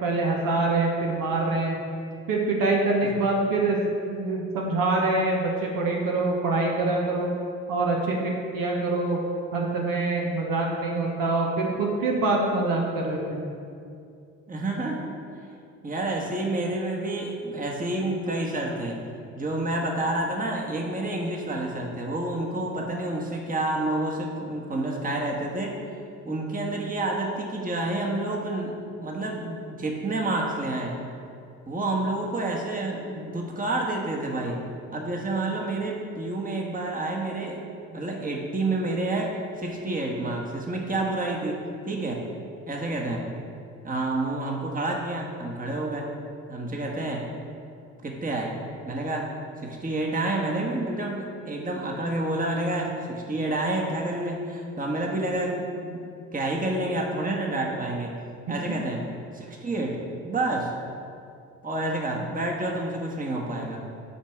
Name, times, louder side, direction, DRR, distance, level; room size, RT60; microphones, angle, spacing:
voice 1, 0.0-1.8 2.3-3.8 4.0-7.3 7.7-9.2 9.5-13.4 58.7-58.8, right 2 dB, 60° right, -1 dB, 1.2 m, -25 dB
voice 2, 14.5-15.1 15.8-19.0 19.3-25.8 26.2-31.0 31.6-34.6 34.9-37.6 37.9-42.2 42.7-43.2 43.8-46.1 46.5-47.3 48.0-48.5 48.8-49.3 49.6-58.1 58.5-59.0 59.3-60.7 61.6-63.8, right 2 dB, 20° right, -1 dB, 1.4 m, -29 dB
5.7 x 4.6 x 5.9 m, 2.5 s
hypercardioid pair, 55°, 38 cm